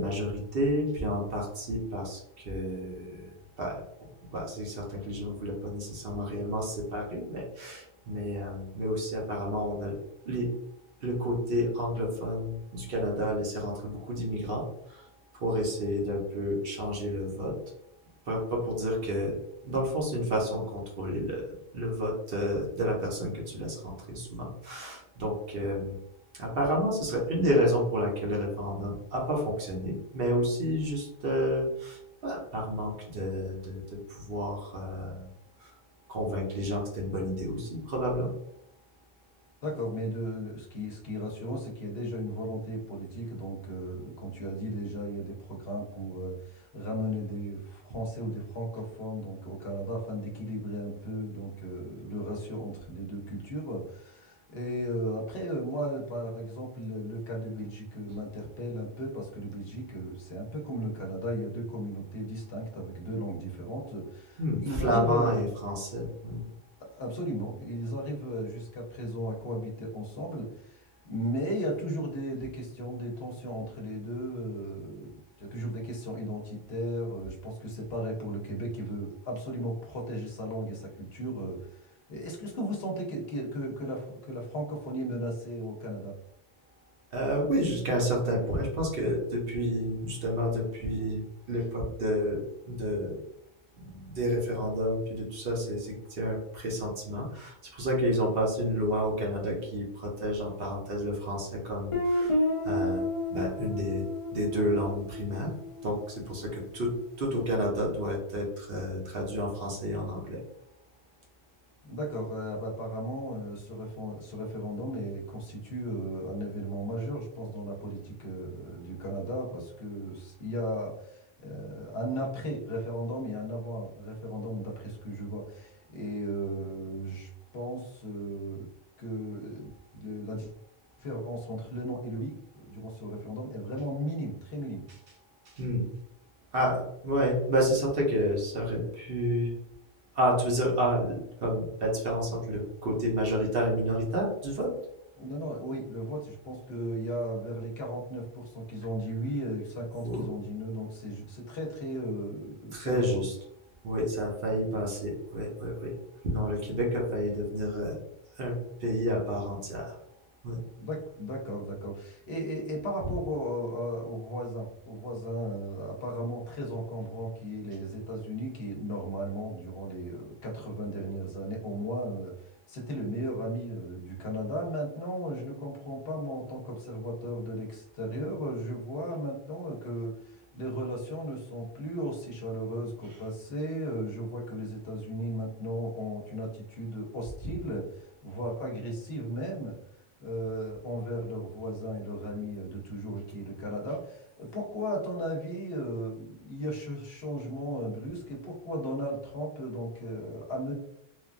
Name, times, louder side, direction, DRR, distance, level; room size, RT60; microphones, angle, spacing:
voice 1, 0.0-3.3 3.6-3.8 4.3-10.0 10.2-10.5 11.0-14.6 14.9-15.1 15.3-17.5 18.2-19.3 19.6-21.4 21.7-26.0 26.3-35.3 35.6-35.7 36.1-38.3 64.4-66.4 87.1-91.2 91.5-93.2 93.8-102.4 102.6-103.1 103.3-104.0 104.3-105.5 105.8-110.4 135.5-135.8 136.5-139.5 140.1-144.7 150.0-150.2 152.7-153.3 153.8-155.9 156.2-158.0 158.4-159.9 160.4-160.6, equal, 60° right, -1 dB, 1.0 m, -30 dB
voice 2, 39.6-65.4 66.8-75.1 75.4-86.2 111.8-128.7 129.0-130.5 131.0-134.8 145.2-153.2 160.8-189.7 190.2-200.7, equal, 65° left, -1 dB, 0.9 m, -35 dB
Guitar, 101.9-106.6, left 1 dB, 45° left, 0.4 m, -31 dB
3.2 x 2.2 x 2.4 m, 0.77 s
omnidirectional pair, 1.1 m